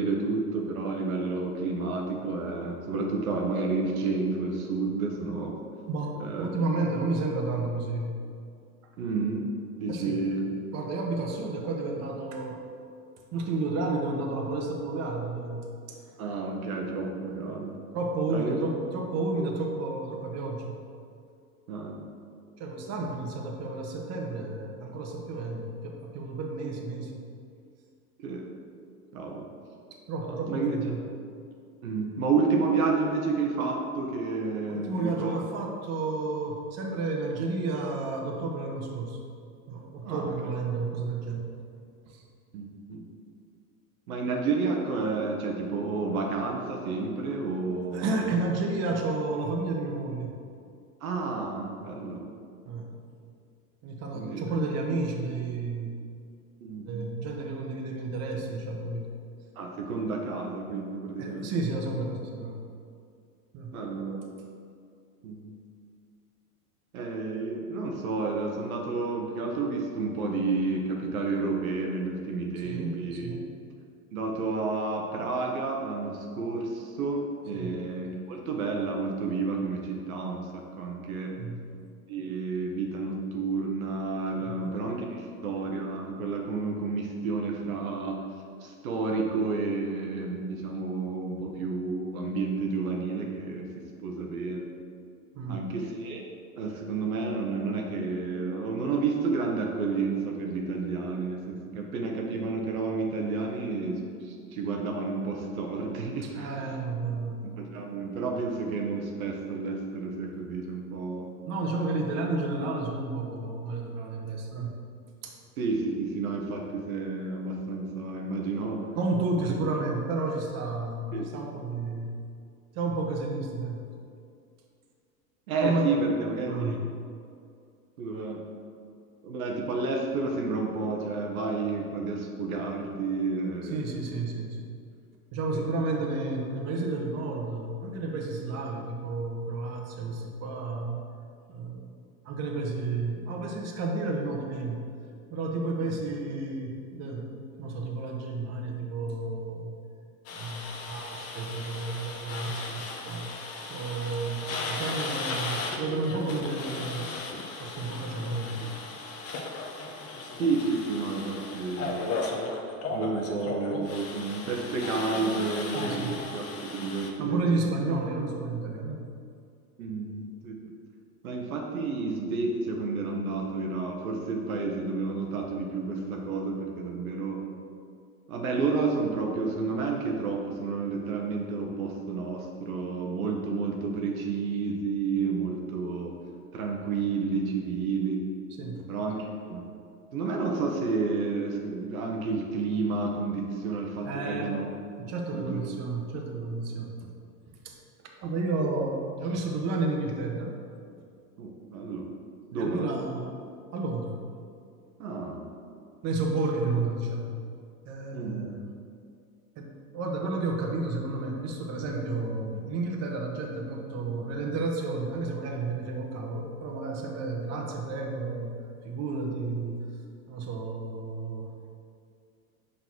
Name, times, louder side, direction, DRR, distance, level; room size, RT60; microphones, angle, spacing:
voice 1, 0.0-5.6 6.2-6.5 9.0-9.5 9.8-10.5 16.2-17.8 18.3-18.6 21.7-22.0 23.0-23.1 28.2-28.5 29.1-29.5 30.2-30.7 31.8-35.4 40.0-40.5 42.5-43.0 44.1-48.5 51.0-52.3 54.1-54.4 56.6-57.1 59.6-61.5 63.7-64.2 65.2-65.6 66.9-73.3 74.1-81.3 82.1-88.2 88.6-94.6 95.5-96.3 96.6-106.7 107.4-111.3 115.6-118.9 119.3-119.8 121.1-121.3 125.5-126.7 128.0-128.4 129.2-133.8 135.5-135.7 145.9-146.0 160.4-162.0 162.9-167.7 169.8-170.5 171.2-177.4 178.3-186.2 186.5-188.3 188.9-189.2 189.5-189.6 190.1-194.7 195.3-195.6 198.2-198.3 201.4-202.1 202.5-202.9 205.0-205.4 208.1-208.5, right 4 dB, 70° right, 1 dB, 1.1 m, -30 dB
voice 2, 5.9-8.2 9.9-10.2 10.7-12.6 13.3-15.7 17.9-20.8 22.6-27.3 30.1-31.0 34.7-39.2 39.7-41.5 42.1-42.2 47.9-50.4 52.6-52.9 53.2-53.3 53.8-56.0 56.9-59.1 61.2-62.6 63.5-63.7 72.6-73.6 77.5-77.8 81.4-81.7 84.4-84.6 95.3-95.6 106.2-107.5 111.5-114.8 115.2-115.4 118.9-122.2 122.7-123.9 125.6-125.9 126.4-126.9 133.7-134.7 135.3-141.0 141.5-141.9 142.2-144.9 145.3-149.8 150.3-153.3 153.7-157.1 157.6-158.8 165.7-166.2 167.2-169.1 188.6-188.9 194.0-194.5 195.0-197.1 197.5-197.8 198.2-200.5 202.6-203.4 203.7-204.2 206.0-207.4 207.8-208.6 209.6-218.6 218.8-219.9 220.3-221.7, right 3 dB, 35° right, 1 dB, 1.1 m, -31 dB
sound 1, 150.3-167.1, left 3 dB, 35° left, 0.9 m, -36 dB
5.5 x 4.1 x 5.9 m, 2.3 s
hypercardioid pair, 95°, 43 cm